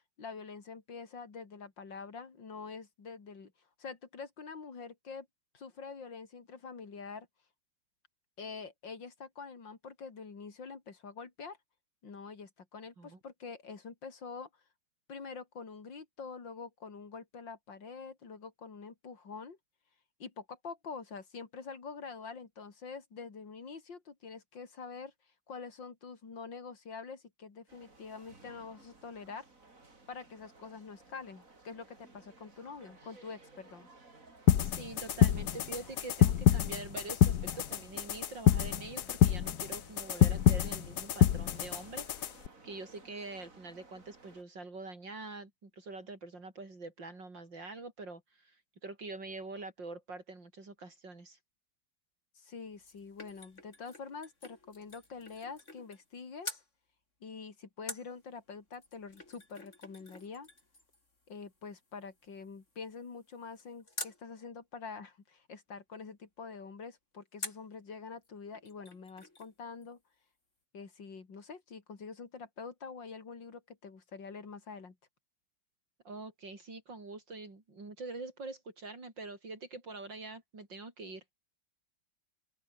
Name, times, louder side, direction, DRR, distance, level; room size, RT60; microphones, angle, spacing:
voice 1, 0.2-3.5 3.8-5.3 5.5-7.3 8.4-11.6 12.0-14.5 15.1-19.6 20.2-25.1 25.5-29.5 30.1-33.9 52.4-56.6 57.2-60.5 61.3-70.0 70.7-75.0, left 5 dB, 85° left, 3.7 m, -46 dB
sound 1, 27.7-44.4, right 3 dB, 45° right, 4.4 m, -58 dB
sound 2, 34.5-42.5, left 10 dB, 65° left, 1.6 m, -27 dB
voice 2, 34.6-48.6 48.8-51.4 76.0-81.3, right 3 dB, 80° right, 6.0 m, -45 dB
sound 3, 52.5-56.1 56.4-56.7 57.9-64.2 67.4-67.8 68.2-68.3 68.5-69.5 69.8-69.9, left 2 dB, 40° left, 5.1 m, -48 dB
open air
omnidirectional pair, 1.9 m